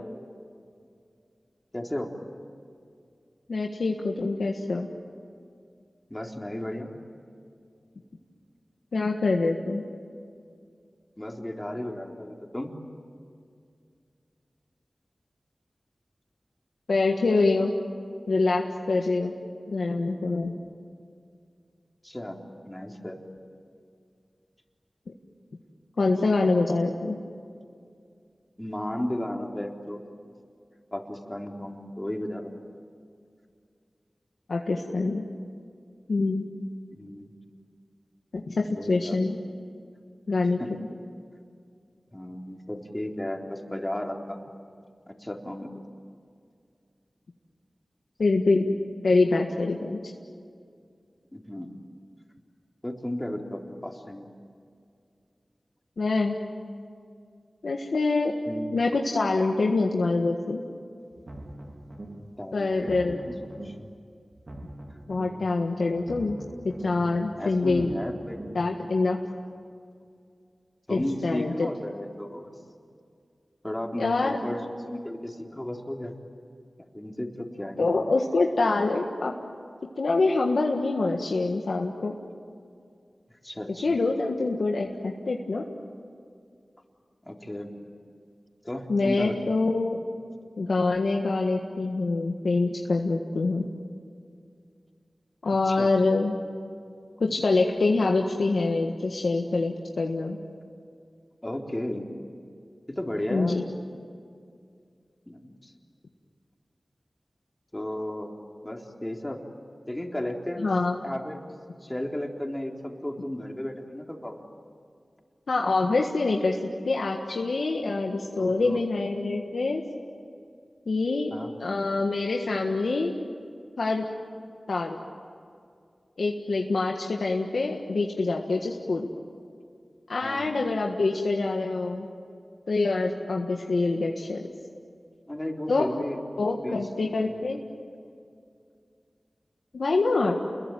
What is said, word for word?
कैसे हो? मैं ठीक हूँ, तुम कैसे हो? बस मैं भी बढ़िया। क्या कर रहे थे? बस गिटार ही बजा रहा था अभी तो। तुम? बैठे हुई हो, रिलैक्स कर रही हो घर में थोड़ा। अच्छा, नाइस है। कौन सा गाना बजा रहे थे? मांड गाना था एक तो, पाकिस्तानी सॉन्ग, तो वही बजा रहा था। पाकिस्तान। हम्म। हम्म, अच्छा वही था। सिचुएशन गाने के। हाँ सब ठीक है, बस बजा रहा था। अच्छा सॉन्ग है तो। फिर भी वेरी बैड, वेरी बैड। हाँ। तो तुम क्या करते हो अपने पास टाइम में? मैं वैसे हम्म। मैं कुछ टैलेंटेड नहीं हूँ तुम्हारे जैसे, टैलेंटेड पर मीन्स कुछ? बहुत टैलेंटेड हो तुम। गिटार, ऐसा नहीं सिंगिंग, है भाई। दैट इनफ तुम इज सीखना टैलेंटेड। होता है तो बस थोड़ा अपने यार, कंफर्ट जोन से निकल के सीखो, बस हो गया। टैलेंटेड तो क्या ही तो है। उसमें टैलेंट अब इतना भी हम्बल नहीं होना चाहिए इंसान को। अच्छा If you अच्छा। do something good, accept it, no? Okay. तो तुम क्या मैं करते तो हो? गाने गा लेती हूँ, पेंट कर लेती हूँ, अच्छा। और कुछ कलेक्टिंग हैबिट्स भी है मेरी, जैसे शेल कलेक्ट करना। ओके, ये तो बढ़िया है यार। जी। तो बस यही सब। लेकिन कलेक्टिव हाँ। हैबिट्स, शेल कलेक्ट करना, ये सब तो तुम घर पे बैठे थोड़ी ना कर पाओगे। हाँ, ऑब्वियसली नहीं कर सकती एक्चुअली। द वही स्टोरी तो। बिहाइंड इट इज कि हाँ। uh, मेरे फैमिली हर साल एक लाइक मार्च के टाइम पे बीच पे जाती है, विच इज कूल। हाँ हाँ एंड हाँ। अगर आप बीच पे जा रहे हो तो you are obviously will get shells. Like वो तो फिर भी वो बीच करते ठीक है। करते, व्हाई नॉट?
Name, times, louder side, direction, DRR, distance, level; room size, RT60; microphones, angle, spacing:
voice 1, 1.7-2.1 6.1-6.9 11.2-12.7 22.0-23.2 28.6-30.0 30.9-32.5 36.9-37.3 38.7-39.2 40.6-40.7 42.1-44.4 45.1-45.7 51.3-51.8 52.8-54.3 58.5-58.7 62.4-63.7 67.4-68.4 70.9-72.5 73.6-76.1 76.9-77.9 83.4-84.0 87.2-87.7 88.6-89.5 95.7-95.9 101.4-102.1 102.9-103.6 105.3-105.7 107.7-108.3 108.6-109.4 109.9-110.7 111.0-111.4 111.8-114.4 118.4-118.8 121.3-121.5 130.2-130.5 135.3-137.6, left 1 dB, 20° left, 1 dB, 3.9 m, -34 dB
voice 2, 3.5-4.9 8.9-9.8 16.9-17.7 18.3-19.3 19.7-20.5 26.0-27.2 34.5-35.2 36.1-36.5 38.5-39.4 40.3-40.8 48.2-48.7 49.0-50.0 56.0-56.4 57.6-58.3 58.7-60.6 62.5-63.2 65.1-66.4 66.8-67.9 68.5-69.2 70.9-71.7 74.0-74.4 77.8-79.4 80.0-82.2 83.8-85.6 88.9-90.0 90.6-93.6 95.4-96.3 97.2-100.4 103.3-103.6 110.6-110.9 115.5-119.8 120.9-121.3 121.6-123.1 123.8-124.0 124.7-125.0 126.2-129.1 130.1-132.1 132.7-134.5 135.7-135.9 136.4-137.6 139.7-140.4, left 3 dB, 90° left, 1 dB, 1.6 m, -25 dB
sound 1, 61.1-62.4 62.7-64.0 64.3-65.6 65.9-68.7, right 1 dB, 55° right, 2.5 m, -43 dB
29.0 x 22.0 x 9.3 m, 2.3 s
cardioid pair, 40°, 0 cm